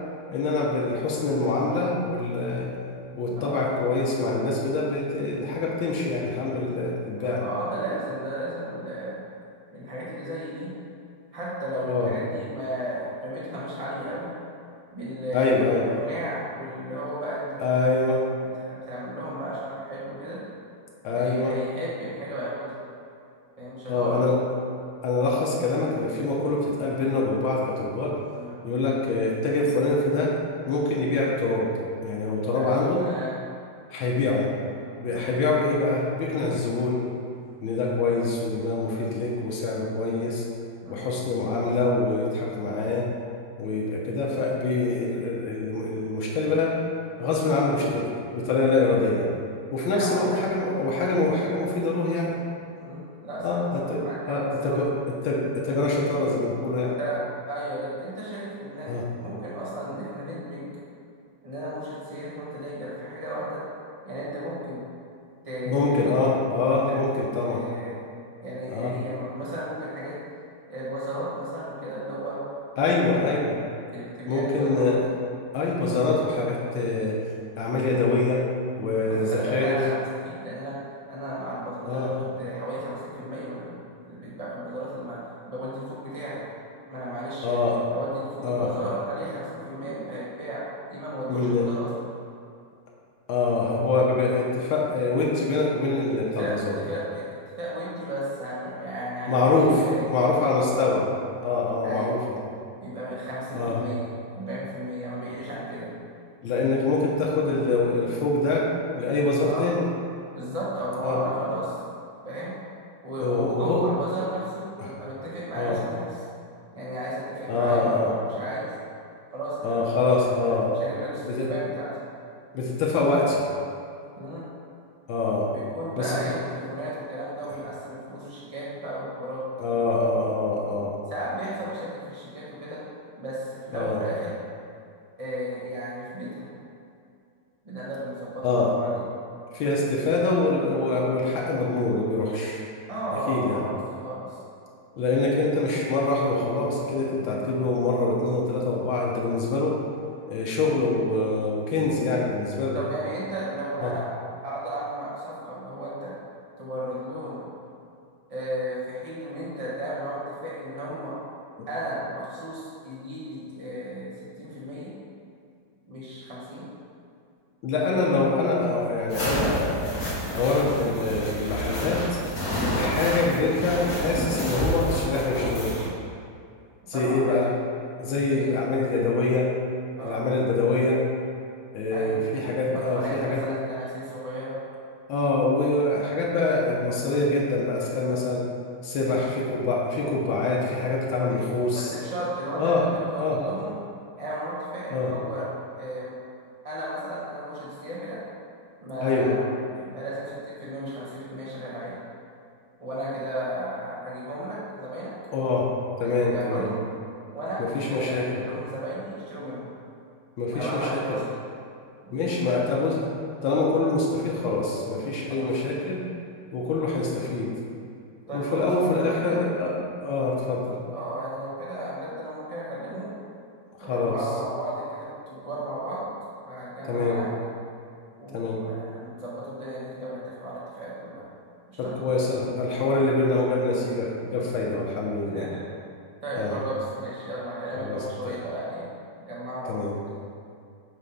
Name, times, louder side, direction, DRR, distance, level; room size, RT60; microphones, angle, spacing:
voice 1, 0.3-2.8 3.1-7.4 11.9-12.1 15.3-15.9 17.6-18.3 21.0-21.6 23.9-24.4 25.0-28.2 28.6-30.4 30.7-31.7 32.0-33.0 33.9-34.5 35.0-37.0 37.6-40.4 40.9-43.1 43.6-46.7 47.2-49.3 49.7-52.4 53.4-54.9 55.2-57.0 58.9-59.1 65.7-67.6 68.7-69.0 72.8-73.6 74.3-75.0 75.5-77.2 77.6-78.5 78.8-79.8 81.9-82.1 87.4-87.8 88.4-88.7 91.3-91.6 93.3-96.8 99.3-101.0 101.4-102.4 103.5-103.8 106.4-108.7 108.9-109.9 111.0-111.2 113.2-113.9 114.8-114.9 115.6-115.8 117.5-118.1 119.6-120.7 121.2-121.4 122.5-123.5 125.1-125.5 126.0-126.2 129.6-131.0 133.7-134.0 138.4-138.7 139.5-142.6 143.3-143.6 145.0-149.8 150.3-152.8 153.8-153.9 167.6-169.9 170.3-172.0 172.7-175.8 176.9-177.5 178.0-179.5 180.0-181.1 181.7-183.4 185.1-188.5 188.8-191.9 192.6-192.9 193.2-193.4 194.9-195.1 199.0-199.3 205.3-205.7 206.0-206.7 207.6-208.4 210.4-211.0 212.1-213.1 213.4-216.0 216.5-217.5 218.3-219.7 220.0-220.8 223.8-224.2 226.9-227.2 228.3-228.6 231.8-235.5 236.4-236.5 237.8-238.4 239.7-240.0, left 3 dB, 75° left, -3 dB, 1.6 m, -25 dB
voice 2, 3.3-3.6 7.2-9.2 9.7-10.7 11.3-14.3 14.9-17.8 18.6-20.4 21.1-22.7 23.6-24.2 28.3-28.5 32.5-33.4 34.7-34.9 35.3-35.5 38.0-38.2 40.8-41.0 49.9-50.6 52.8-54.8 57.0-57.2 57.5-58.9 59.2-60.7 61.4-63.6 64.0-64.8 65.4-66.4 66.9-67.9 68.4-70.2 70.7-72.4 73.9-74.9 77.8-78.0 79.0-80.8 81.1-85.2 85.5-86.4 86.9-87.6 87.9-90.6 90.9-91.9 96.4-97.2 97.6-100.1 100.7-101.1 101.8-102.2 102.8-105.9 109.4-109.7 110.3-111.8 112.2-112.5 113.0-116.1 116.7-118.7 119.3-119.9 120.4-120.5 120.8-121.9 124.2-124.5 125.5-129.4 131.1-132.8 133.2-134.3 135.2-136.5 137.6-139.1 142.9-144.4 147.2-147.5 152.7-156.2 156.6-157.5 158.3-161.2 161.7-164.1 164.4-164.9 165.9-166.7 172.7-173.0 176.9-177.4 178.3-178.6 180.0-180.2 181.9-182.2 182.7-184.5 189.0-189.3 191.2-191.4 191.7-193.8 194.2-195.5 195.7-196.1 196.6-198.2 198.8-201.9 202.8-205.1 206.0-206.8 207.3-209.7 210.5-211.2 212.0-212.6 215.3-215.5 218.3-219.5 220.9-223.1 223.8-226.1 226.5-227.3 228.2-228.3 228.6-231.2 231.7-231.9 235.3-235.7 236.2-238.9 239.2-239.9, right 1 dB, 20° right, -7 dB, 1.1 m, -34 dB
sound 1, 169.1-175.9, equal, 50° left, 1.8 m, -29 dB
6.2 x 3.3 x 5.3 m, 2.4 s
omnidirectional pair, 2.2 m